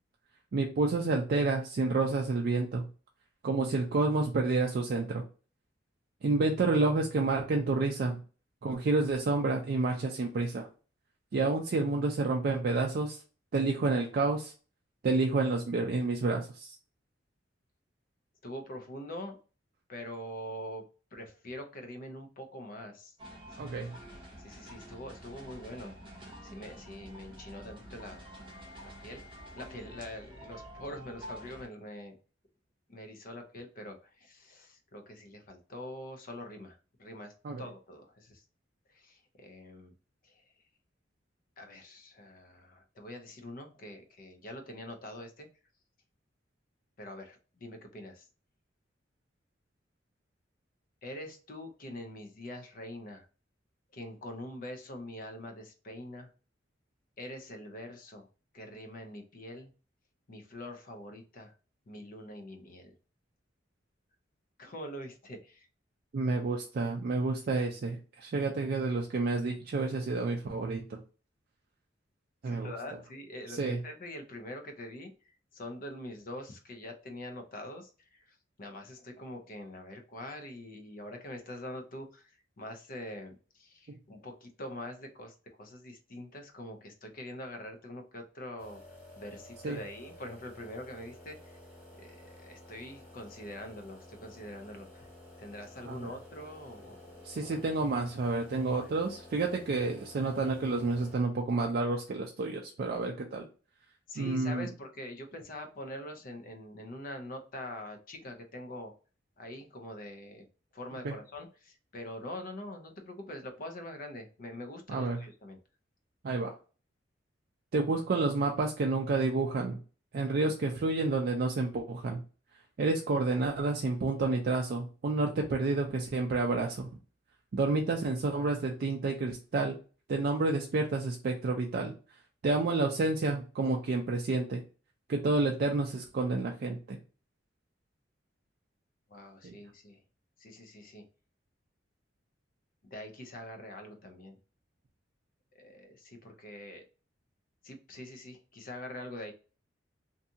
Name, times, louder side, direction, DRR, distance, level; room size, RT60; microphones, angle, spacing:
voice 1, 0.5-2.9 3.4-5.2 6.2-8.2 8.6-10.7 11.3-13.2 13.5-14.5 15.0-16.8 23.6-24.0 37.4-37.6 66.1-70.9 72.4-72.7 73.5-73.8 89.6-89.8 95.9-96.1 97.2-103.5 104.2-104.7 111.0-111.1 114.9-115.2 116.2-116.5 117.7-119.8 120.1-122.2 122.8-126.9 127.5-129.8 130.1-131.9 132.4-134.6 135.1-137.0 139.4-139.5, right 3 dB, 55° right, 1 dB, 0.4 m, -29 dB
voice 2, 18.4-19.4 19.9-20.8 21.1-23.2 23.5-23.8 24.4-25.9 26.4-28.2 28.8-29.2 29.6-32.2 32.9-38.4 38.9-39.9 40.2-40.5 41.6-45.5 47.0-48.3 51.0-53.3 53.9-56.3 57.2-58.3 58.5-59.7 60.3-61.5 61.9-62.9 64.6-65.7 72.4-75.1 75.5-88.8 89.2-91.6 92.0-95.1 95.4-97.7 98.7-98.9 100.3-100.5 104.1-108.9 109.4-110.5 110.7-115.6 139.1-140.0 140.4-141.0 142.8-144.4 145.5-146.9 147.6-149.3, left 1 dB, 50° left, 5 dB, 0.6 m, -44 dB
Prominent Snares and Xylophones Ambience, 23.2-31.7, equal, 25° right, 0.7 m, -48 dB
sound 1, 88.6-101.2, left 1 dB, 10° right, 1.2 m, -52 dB
2.6 x 2.4 x 2.6 m, 0.36 s
head